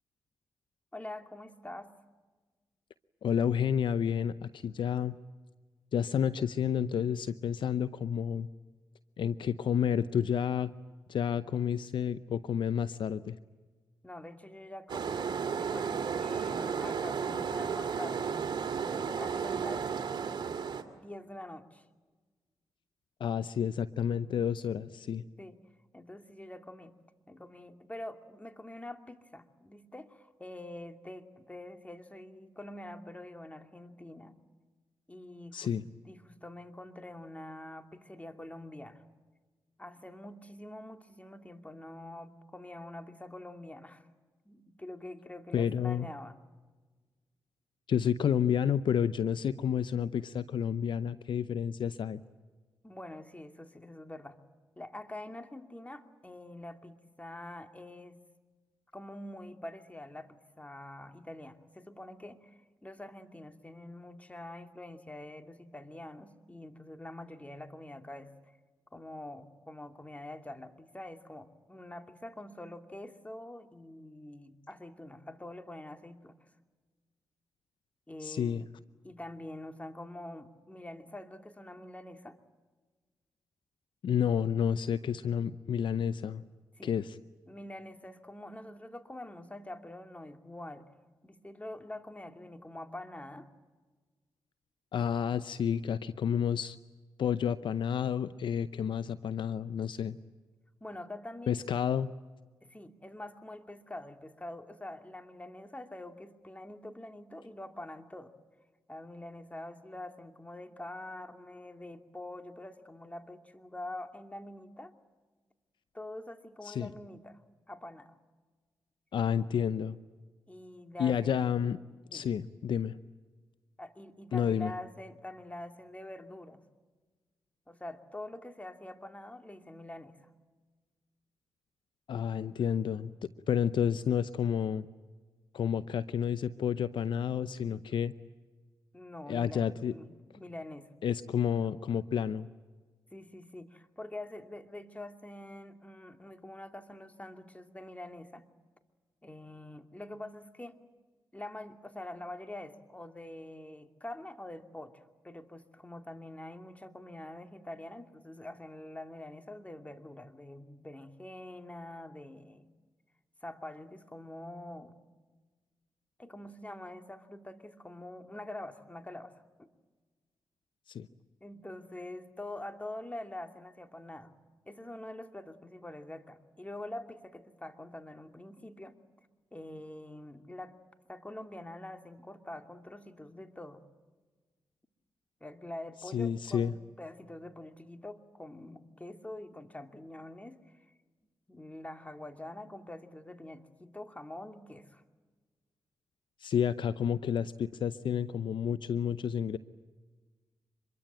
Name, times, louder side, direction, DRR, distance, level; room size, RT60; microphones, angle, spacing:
voice 1, 0.9-1.9 14.0-18.4 18.8-19.9 20.7-21.8 25.4-25.6 25.9-27.0 27.3-34.4 35.1-35.8 36.1-39.0 39.8-44.1 44.4-46.4 52.8-54.4 54.8-58.2 58.9-68.5 68.9-76.4 78.1-78.7 79.0-82.4 86.8-86.9 87.5-90.9 91.2-93.5 100.8-101.6 102.6-108.3 108.9-114.9 115.9-117.4 117.7-118.1 120.5-121.5 122.0-122.3 123.8-126.6 127.7-130.3 138.9-140.9 143.1-148.4 149.2-150.8 151.3-162.7 163.4-165.0 166.2-169.7 171.4-174.3 174.7-179.0 179.5-180.8 181.1-183.8 185.4-186.7 187.0-190.6 191.5-195.0, left 1 dB, 15° left, 6 dB, 2.7 m, -45 dB
voice 2, 3.2-5.2 5.9-8.5 9.2-10.7 11.1-13.4 23.2-25.2 35.5-35.8 45.5-46.1 47.9-52.2 78.2-78.6 84.0-86.4 86.8-87.2 94.9-96.8 97.2-100.2 101.5-102.1 116.6-116.9 119.1-120.0 121.0-121.8 122.1-123.0 124.3-124.7 132.1-134.9 135.5-138.1 139.3-139.9 141.0-142.5 170.9-171.1 186.1-186.7 196.4-199.6, left 8 dB, 65° left, 14 dB, 0.7 m, -30 dB
sound 1, 14.9-20.8, right 6 dB, 60° right, 2.4 m, -33 dB
26.0 x 22.5 x 9.0 m, 1.3 s
hypercardioid pair, 40°, 9 cm